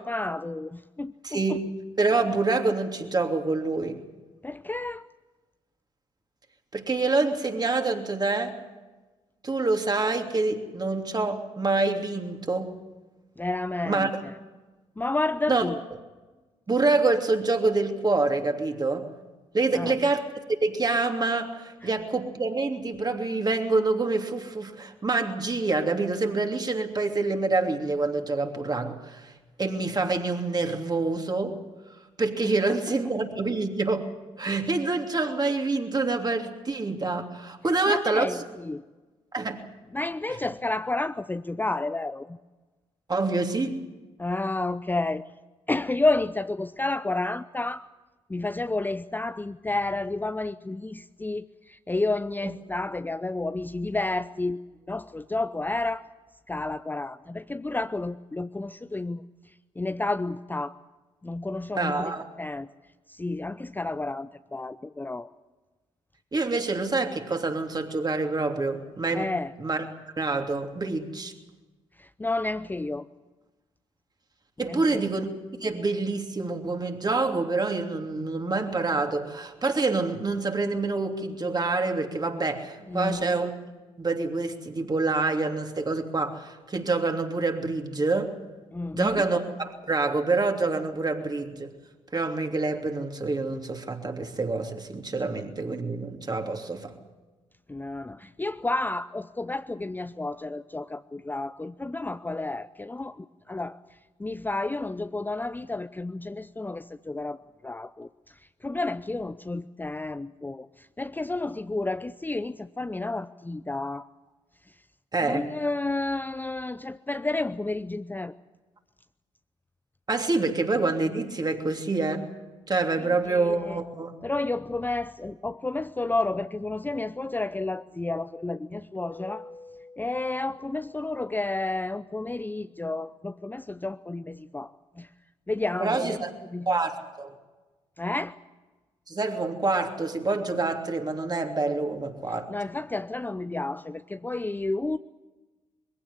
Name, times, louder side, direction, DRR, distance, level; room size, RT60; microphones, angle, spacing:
voice 1, 0.1-1.6 4.4-5.1 13.4-14.1 15.0-15.8 19.7-20.0 37.9-38.4 38.6-38.8 39.9-42.4 44.2-45.2 45.7-47.9 48.3-54.6 54.9-56.0 56.5-59.2 59.8-60.8 61.2-62.1 62.4-62.7 63.1-65.3 69.1-69.5 72.0-73.1 74.6-75.0 82.9-83.2 88.7-89.2 97.7-103.8 104.2-107.4 107.6-108.1 108.6-114.1 115.2-118.3 123.3-123.8 124.2-129.5 130.0-134.7 135.0-135.1 135.5-136.2 136.5-136.7 138.0-138.3 142.5-145.0, left 2 dB, 15° left, 12 dB, 0.7 m, -31 dB
voice 2, 1.2-1.6 2.0-4.0 6.7-8.5 9.4-12.7 13.8-14.1 15.5-15.6 16.7-19.1 19.5-29.3 29.6-31.6 32.2-34.1 34.4-38.4 39.3-39.6 40.3-40.4 43.1-43.8 61.7-62.3 66.3-69.3 69.6-69.8 70.2-71.3 74.6-75.3 75.6-83.5 84.0-88.3 88.9-91.7 92.1-97.0 115.1-115.5 120.1-122.3 122.7-124.1 135.8-136.3 136.7-137.3 139.1-142.5, right 3 dB, 30° right, 4 dB, 3.0 m, -26 dB
Keyboard (musical), 128.9-131.5, left 3 dB, 85° left, 7.2 m, -48 dB
21.5 x 16.0 x 9.7 m, 1.2 s
hypercardioid pair, 45°, 15 cm